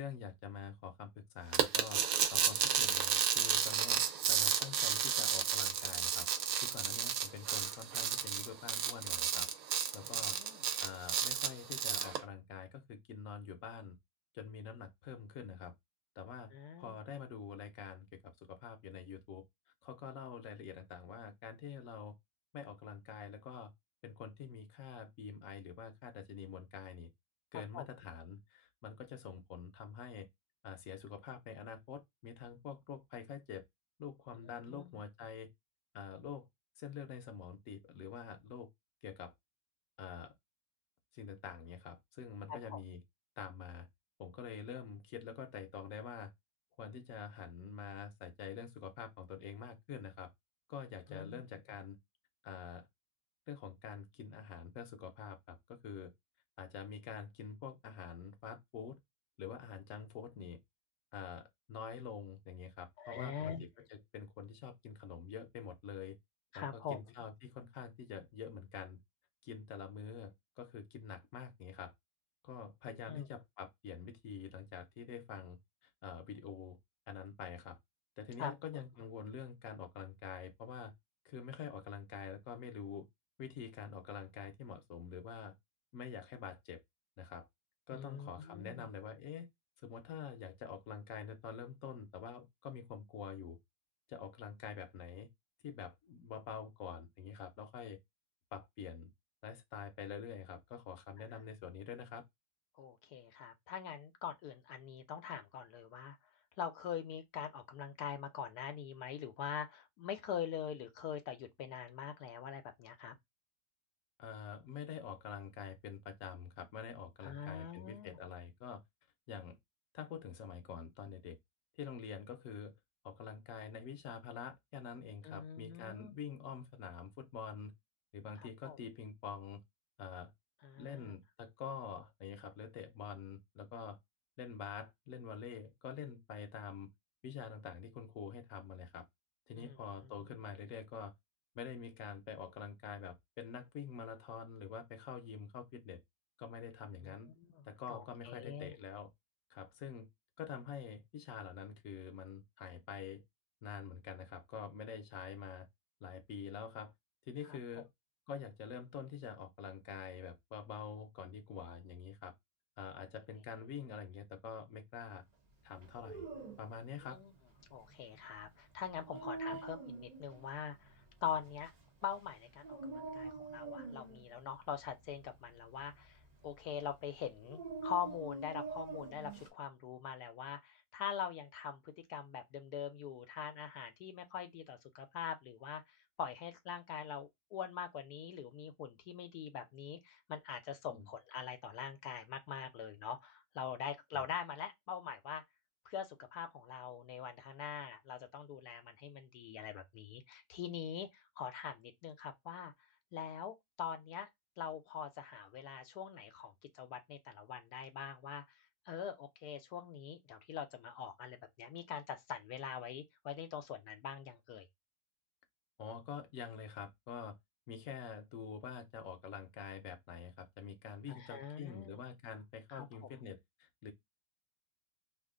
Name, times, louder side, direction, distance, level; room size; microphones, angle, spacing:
voice 1, 0.0-6.3 6.6-10.4 10.8-14.0 14.3-15.7 16.2-16.5 16.8-19.4 19.8-22.2 22.5-23.7 24.0-27.1 27.5-30.3 30.6-33.6 34.0-35.5 35.9-36.5 36.8-38.7 39.0-39.3 40.0-40.3 41.1-43.0 43.4-43.9 44.2-46.3 46.8-50.3 50.7-52.0 52.4-52.9 53.5-56.1 56.6-59.0 59.4-60.6 61.1-66.2 66.5-69.0 69.4-71.9 72.4-75.6 76.0-76.8 77.1-77.8 78.2-80.9 81.2-83.1 83.4-85.5 85.9-86.8 87.2-87.5 87.9-89.5 89.8-93.6 94.1-95.3 95.6-98.0 98.5-99.1 99.4-102.2 114.2-118.8 119.3-119.6 119.9-121.4 121.8-122.7 123.0-127.7 128.1-129.6 130.0-130.3 130.8-134.0 134.4-136.9 137.2-139.0 139.5-141.1 141.5-146.0 146.4-147.3 147.6-149.1 149.5-150.1 150.4-153.2 153.6-155.7 156.0-156.9 157.3-157.9 158.3-162.3 162.8-165.2 165.6-166.3 166.6-167.2 169.5-169.6 190.9-191.1 215.8-217.4 217.7-223.9, left 7 dB, 65° left, 1.0 m, -47 dB
sound 1, 1.5-12.2, right 8 dB, 70° right, 1.0 m, -32 dB
voice 2, 10.0-10.6 16.5-17.0 27.5-27.9 34.7-35.0 42.5-42.8 51.1-51.4 63.0-63.7 66.5-67.0 73.1-73.3 78.4-78.5 87.9-88.9 101.3-101.4 102.8-106.2 106.6-113.1 117.2-118.2 125.2-126.2 128.4-128.8 130.6-131.1 139.6-140.1 147.0-148.7 157.5-157.6 162.9-163.1 167.0-167.3 167.7-171.7 172.0-195.4 195.8-202.7 203.1-204.3 204.6-214.7 221.1-222.0 222.7-222.9, left 8 dB, 85° left, 1.1 m, -44 dB
Dog, 165.7-179.5, right 3 dB, 45° right, 0.5 m, -47 dB
2.8 x 2.5 x 3.5 m
omnidirectional pair, 1.6 m